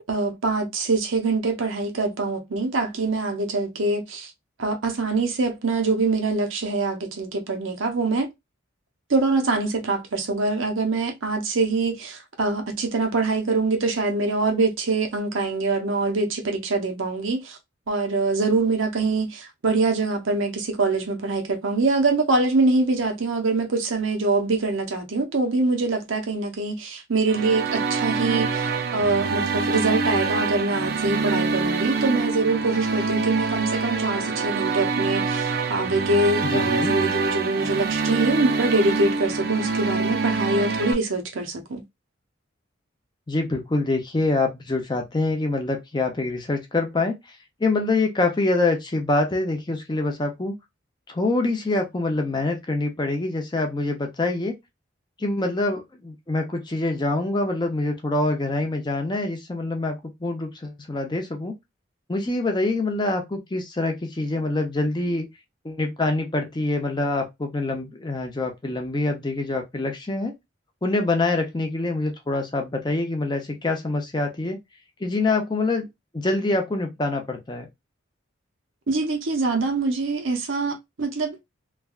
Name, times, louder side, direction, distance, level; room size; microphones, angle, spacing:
voice 1, 0.0-4.3 4.6-8.3 9.1-17.6 17.9-41.8 78.9-81.4, right 3 dB, 80° right, 0.8 m, -24 dB
sound 1, 27.3-40.9, right 4 dB, 50° right, 0.4 m, -25 dB
voice 2, 36.4-37.0 43.3-47.2 47.6-50.5 51.1-54.6 55.2-61.5 62.1-65.3 65.6-70.3 70.8-74.6 75.0-75.9 76.1-77.7, left 2 dB, 20° left, 0.6 m, -25 dB
3.2 x 2.3 x 2.3 m
head